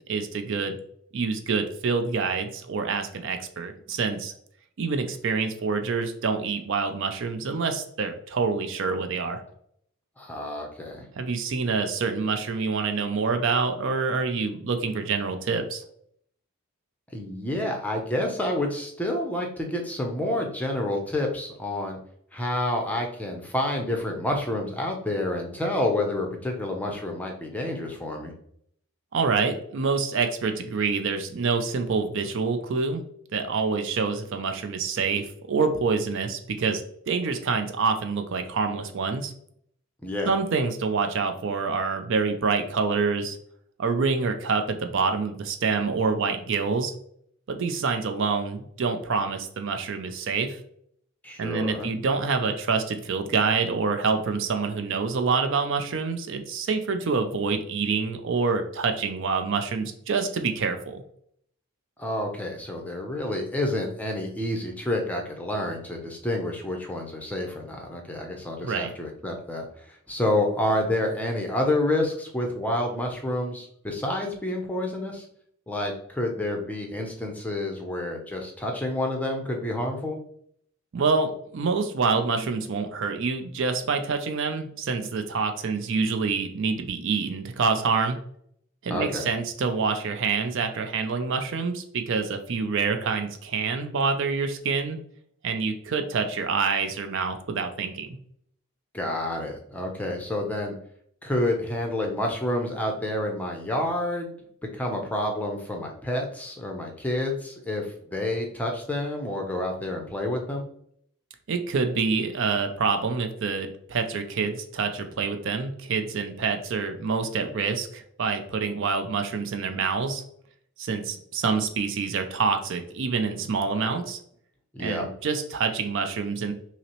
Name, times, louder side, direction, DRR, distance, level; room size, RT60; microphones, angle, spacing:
voice 1, 0.1-0.8 1.1-4.3 4.8-9.4 11.2-15.8 29.1-33.0 33.3-36.8 37.1-39.3 40.3-43.4 43.8-46.9 47.5-50.6 51.4-61.0 68.6-68.9 80.9-88.2 88.8-95.0 95.4-98.1 111.5-120.2 120.8-124.2 124.8-126.5, right 4 dB, 55° right, 6 dB, 0.4 m, -26 dB
voice 2, 10.2-11.1 17.1-22.0 22.3-28.3 40.0-40.3 51.2-51.9 62.0-75.3 75.7-80.2 88.9-89.3 98.9-100.8 101.2-104.5 104.7-110.6 124.7-125.0, left 1 dB, 5° left, 1 dB, 0.5 m, -29 dB
5.5 x 2.0 x 2.9 m, 0.67 s
head